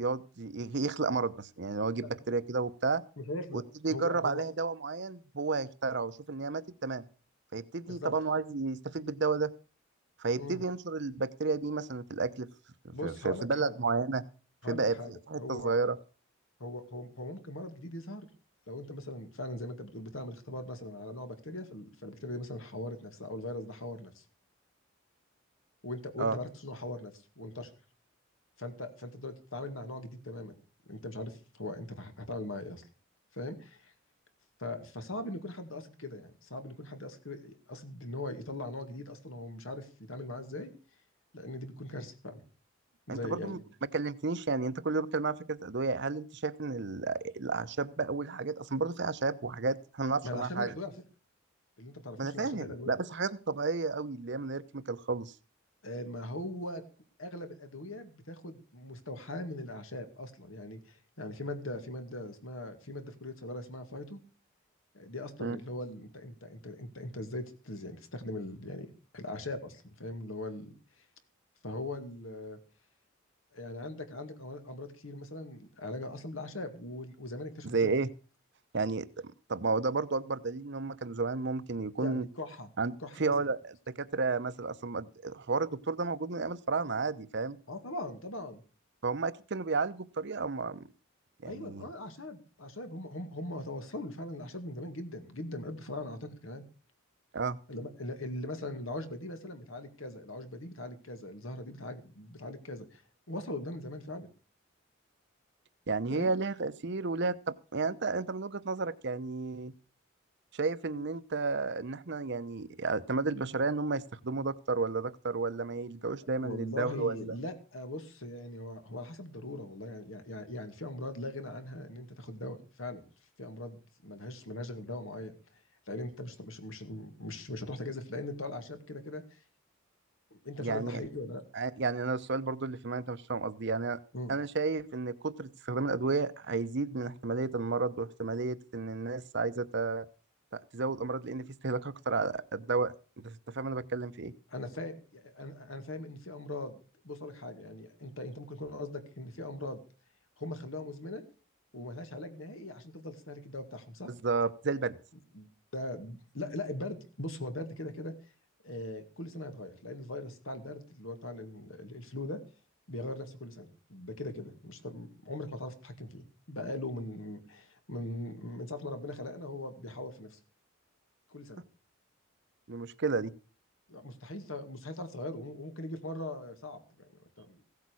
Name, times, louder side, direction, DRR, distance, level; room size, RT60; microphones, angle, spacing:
voice 1, 0.0-3.0 3.5-7.0 7.5-9.5 10.2-12.5 12.8-14.2 14.7-16.0 26.2-26.4 43.1-43.6 43.9-50.7 52.2-55.3 65.4-65.6 77.6-78.1 78.7-79.1 79.5-82.3 82.8-87.6 89.0-90.9 91.4-91.9 97.3-97.6 105.9-109.7 110.5-117.4 130.6-131.0 131.5-134.0 134.3-140.1 140.5-144.3 154.2-155.0 172.7-173.3, right 4 dB, 55° right, 14 dB, 0.8 m, -32 dB
voice 2, 3.2-3.6 3.9-4.4 7.9-8.2 10.3-10.6 12.9-13.7 14.6-15.1 15.4-15.7 16.6-18.3 18.7-24.2 25.8-27.7 28.6-30.5 30.9-32.9 33.3-33.9 34.6-40.7 41.3-42.4 43.1-43.6 50.2-50.9 51.8-53.0 55.8-56.8 57.2-64.2 64.9-71.0 71.6-72.6 73.5-78.0 82.0-82.7 83.0-83.3 87.7-88.6 91.5-96.6 97.7-103.0 103.3-104.3 106.1-106.3 116.4-123.0 123.4-125.6 125.9-129.4 130.3-131.4 134.1-134.4 144.5-146.8 147.0-149.8 150.4-151.2 151.7-154.1 155.3-155.5 155.7-158.1 158.6-162.4 162.9-170.4 171.3-171.6 173.9-177.1 177.4-177.6, left 1 dB, 75° left, 8 dB, 2.2 m, -40 dB
16.0 x 8.4 x 6.3 m, 0.36 s
head